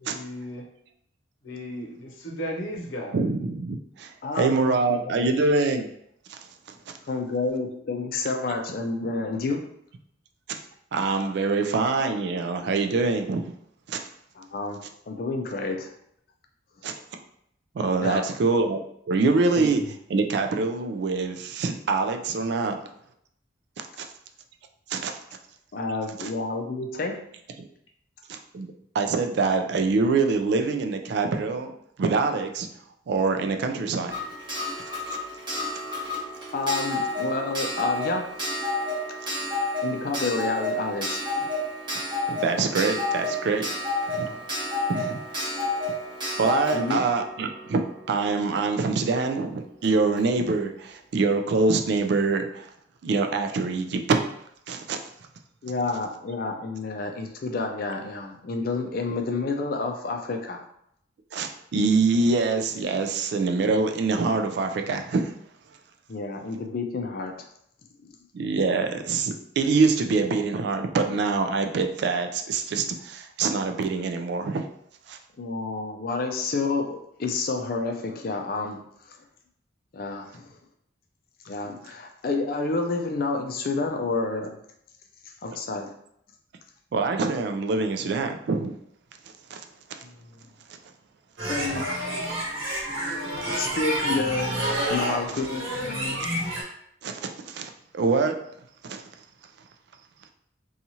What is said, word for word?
The the the Sudanese guy. Hey Ah, Murad, how you doing? I'm great. Thank you so much. And, uh, and you? I'm very fine, you know. How you doing? Um, I'm doing great. Oh, Yeah. that's cool. Were you really in the capital with Alex or not? Uh, yeah, what do you say? I said that, are you really living in the capital with Alex or in the countryside? Um, well, um, yeah, in the cover area with Alex. That's great. That's great. Well, I, And you? uh, I'm I'm from Sudan. Your neighbor, your close neighbor, you know, after Egypt. Yeah, yeah, in uh, in Sudan, yeah, yeah, in the in the middle of Africa. Yes, yes, in the middle, in the heart of Africa. Yeah, in the beating heart. Yes, it used to be a beating heart, but now I bet that it's just it's not a beating anymore. Oh, what is so is so horrific. Yeah, um, yeah, yeah. Are, are you living now in Sudan or outside? Well, actually, I'm living in Sudan. Then it's still clear now too. What?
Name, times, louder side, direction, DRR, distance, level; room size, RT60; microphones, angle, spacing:
voice 1, 0.0-0.6 1.4-3.2, equal, 90° left, -1 dB, 0.7 m, -35 dB
voice 2, 3.1-4.1 4.4-5.9 6.3-6.4 10.9-13.4 13.9-14.0 16.8-16.9 17.7-18.8 19.1-19.8 20.1-22.8 23.8-24.1 24.9-25.1 26.2-26.3 27.6-27.7 28.3-28.7 28.9-32.7 33.1-34.2 39.2-39.3 42.3-43.7 44.1-44.3 44.9-45.2 46.4-47.8 48.1-52.7 53.0-54.3 54.7-55.0 61.3-65.3 68.3-74.6 75.1-75.2 86.9-88.7 89.5-89.6 95.3-95.4 97.0-98.4 98.8-99.0, right 4 dB, 60° right, 5 dB, 0.3 m, -25 dB
voice 3, 4.2-4.8 5.2-5.3 7.1-9.6 14.4-15.9 18.0-18.2 19.6-19.7 25.7-27.3 36.5-38.3 39.8-41.2 44.2-44.4 46.7-47.1 55.6-60.6 66.1-67.4 68.0-68.1 75.4-78.8 79.9-80.5 81.4-84.5 85.4-85.9 91.5-92.0 93.5-96.2, left 3 dB, 50° left, 4 dB, 0.4 m, -29 dB
Clock, 34.1-48.7 49.8-49.9 50.2-50.3, left 1 dB, 25° right, 0.8 m, -30 dB
sound 1, 91.4-96.6, right 1 dB, 85° right, 1.0 m, -29 dB
2.9 x 2.4 x 2.7 m, 0.72 s
head